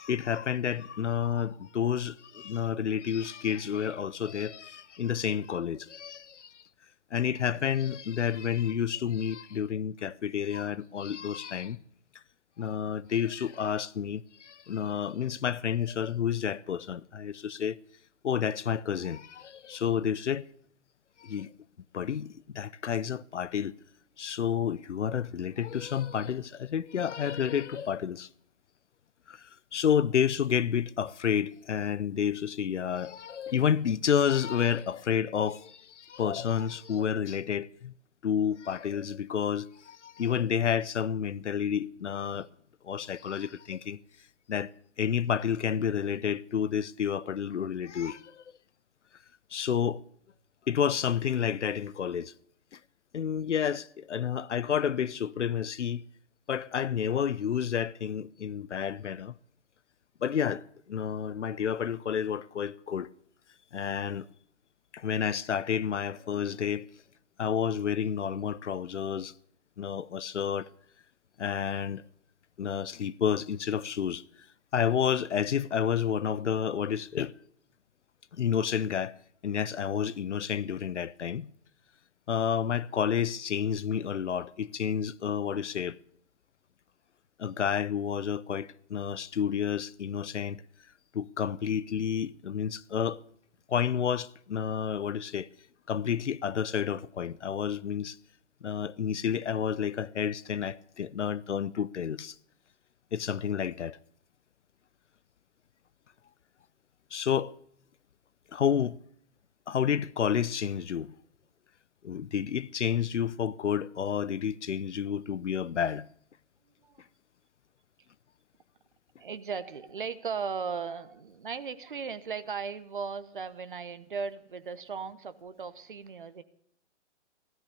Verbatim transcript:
It happened that uh, those uh, relatives kids were also there in the same college, and it happened that when we used to meet during cafeteria and all those time, uh, they used to ask me, uh, means my friend used to ask, who is that person? I used to say, oh, that's my cousin. So they said, "Ye- buddy, that guy is a Patil. So you are related to some Patils? I said, yeah, I am related to Patils. So they used to get a bit afraid, and they used to say, yeah, even teachers were afraid of persons who were related to Patils, because even they had some mentality uh, or psychological thinking that any Patil can be related to this Deva Patil relative. So it was something like that in college. And yes, and uh, I got a bit supremacy, but I never used that thing in bad manner. But yeah, no, my Deva Patil college was quite good. And when I started my first day, I was wearing normal trousers, no, a shirt, and no, sleepers instead of shoes. I was as if I was one of the what is it, innocent guy. And yes, I was innocent during that time. Uh, my college changed me a lot. It changed uh, what do you say, a guy who was a quite uh, studious, innocent, to completely means a coin was uh, what do you say, completely other side of a coin. I was means uh, initially I was like a heads, then I t- uh, turned to tails. It's something like that. So how how did college change you? Did it change you for good, or did it change you to be a bad? Exactly. Like uh, nice experience. Like I was uh, when I entered with the strong support of seniors.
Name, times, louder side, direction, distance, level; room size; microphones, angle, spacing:
voice 1, 0.0-6.6 7.1-11.8 12.6-17.8 18.2-20.5 21.2-21.5 21.9-23.7 24.2-28.3 29.3-37.9 38.2-42.5 42.8-44.0 44.5-44.7 45.0-48.4 49.5-50.0 50.7-52.3 52.7-52.8 53.1-56.0 56.5-59.3 60.2-63.1 63.7-64.3 64.9-66.9 67.4-69.3 69.8-70.7 71.4-72.0 72.6-74.2 74.7-77.3 78.3-79.1 79.4-81.5 82.3-86.0 87.4-90.6 91.1-93.2 93.7-95.5 95.9-98.2 98.6-102.4 103.1-104.0 107.1-107.5 108.5-109.0 109.7-111.1 112.0-116.0, left 8 dB, 70° left, 0.7 m, -30 dB
voice 2, 119.2-126.4, right 5 dB, 45° right, 1.0 m, -37 dB
16.0 x 13.5 x 6.7 m
hypercardioid pair, 180°, 37 cm